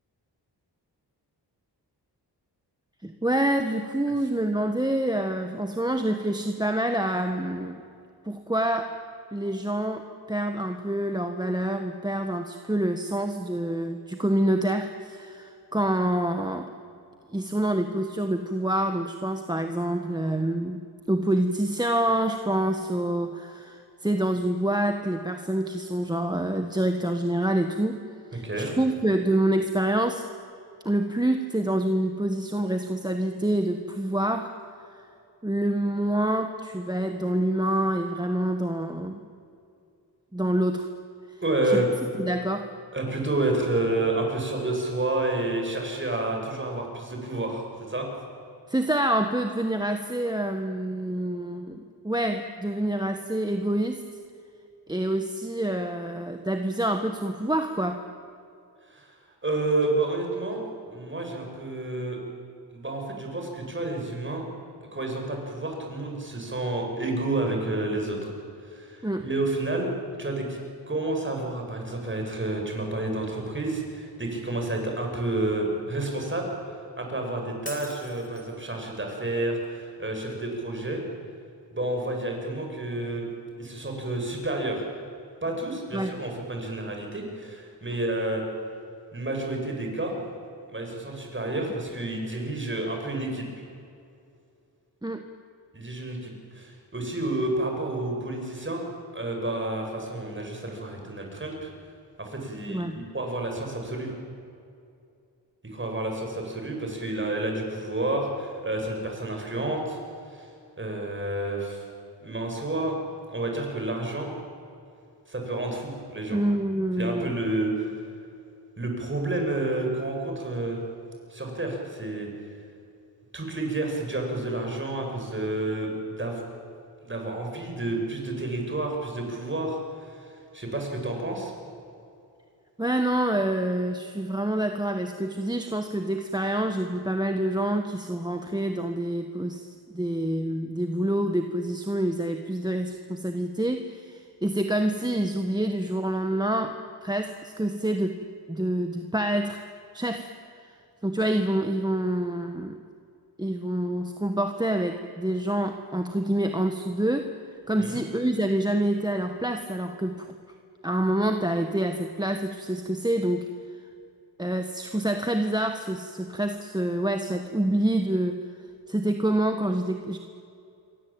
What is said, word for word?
Ouais, du coup, je me demandais, heu, en ce moment, je réfléchis pas mal à, mmh, pourquoi les gens perdent un peu leurs valeurs ou perdent un petit peu le sens de du communautaire quand ils sont dans des postures de pouvoir. Donc je pense par exemple, hem, aux politiciens, je pense aux tu sais, dans une boîte, les personnes qui sont genre, heu, directeur général et tout. Je OK. trouve que de mon expérience, le plus tu es dans une position de responsabilité et de pouvoir, le moins tu vas être dans l'humain et vraiment dans dans l'autre. Ouais, Je sais pas si tu es heu, d'accord? heu, plutôt être, heu, un peu sûr de soi et chercher à toujours avoir plus de pouvoir, c'est ça? C'est ça, un peu devenir assez, hem, ouais, devenir assez égoïste et aussi, heu, d'abuser un peu de son pouvoir, quoi. Heu, bah, honnêtement, moi j'ai un peu bah, en fait, je pense que, tu vois, les humains, quand ils ont pas de pouvoir, tout le monde se sent égaux avec, heu, les autres. Mais au Mmh. final, tu vois, dès qu'ils commencent à avoir, par exemple, à être, heu, tu m'as parlé d'entreprise, dès qu'ils commencent à être un peu, heu, responsables, un peu avoir des tâches, heu, par exemple chargé d'affaires, heu, chef de projet, bah, on voit directement que ils se sentent, heu, supérieurs. Pas tous, bien sûr, Ouais. on fait pas une généralité, mais heu, une majorité des cas, bah, ils se sentent supérieurs parce qu'ils dirigent, heu, un peu une équipe. Mmh. Ils dirigent une équipe. Aussi, heu, par rapport aux politiciens, heu, bah, de toute façon, on a juste à le voir avec Donald Trump. En fait, il Ouais. il croit avoir la science absolue. Il croit avoir la science absolue parce qu'il a elle a du pouvoir, heu, c'est une personne influente, heu, mais en soi, on va dire que l'argent, ça peut rendre fou les gens. C'est un peu Mmh. le le problème, heu, qu'on rencontre, heu, sur terre. C'est toutes les guerres, c'est dû à cause de l'argent, à cause, heu, d'av d'avoir envie de plus de territoire, plus de pouvoir. Je sais pas ce que tu en penses? Ouais, non, heu, je suis vraiment d'accord avec ce que tu dis. Je pense que d'expérience, j'ai vu pas mal de gens qui sont rentrés dans des pos des, mmh, des boulots ou des positions où ils avaient plus de responsabilités et c'est comme s'ils oubliaient du jour au lendemain, presque, ce que c'est de de de pas être chef. Donc tu vois, ils vont ils vont ils vont se comporter avec des gens, entre guillemets, «en dessous d'eux», comme Mmh. si eux, ils avaient jamais été à leur place, alors que pour à un moment, tu as été à cette place et tu sais ce que c'est. Donc, heu, je trouve ça très bizarre ce ce presque ce ouais, cet oubli de: «C'était comment quand j'étais j»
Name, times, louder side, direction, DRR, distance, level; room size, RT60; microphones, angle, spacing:
voice 1, 3.0-7.8 8.2-9.0 9.3-16.7 17.3-28.0 28.3-30.2 30.8-34.5 34.9-35.0 35.4-39.2 40.3-40.9 41.3-41.8 42.2-42.7 48.7-54.0 54.9-58.0 69.0-69.2 85.9-86.1 95.0-95.2 102.7-103.0 116.3-117.3 132.8-146.7 147.0-148.2 148.5-149.6 149.9-150.3 151.0-152.8 153.4-157.3 157.7-160.4 160.8-163.5 164.4-168.4 168.9-170.2, right 1 dB, 10° right, 5 dB, 1.6 m, -27 dB
voice 2, 41.4-41.8 42.9-48.1 58.9-59.1 59.4-62.2 62.7-64.4 64.9-68.3 68.6-69.9 70.2-70.6 70.9-76.5 77.0-81.0 81.7-83.3 83.6-84.8 85.4-88.4 89.1-90.2 90.7-93.4 95.7-98.9 99.1-101.7 102.2-102.9 103.1-104.1 105.7-110.0 110.3-110.5 110.8-111.8 112.2-112.9 113.3-114.3 115.3-116.4 117.0-117.9 118.8-120.8 121.3-122.3 123.3-126.4 127.0-130.3 130.5-131.5 157.8-158.0, right 2 dB, 30° right, 2 dB, 7.7 m, -30 dB
Shatter, 77.7-78.6, left 1 dB, 20° left, 5.3 m, -42 dB
27.5 x 23.5 x 8.9 m, 2.5 s
wide cardioid pair, 90°, 42 cm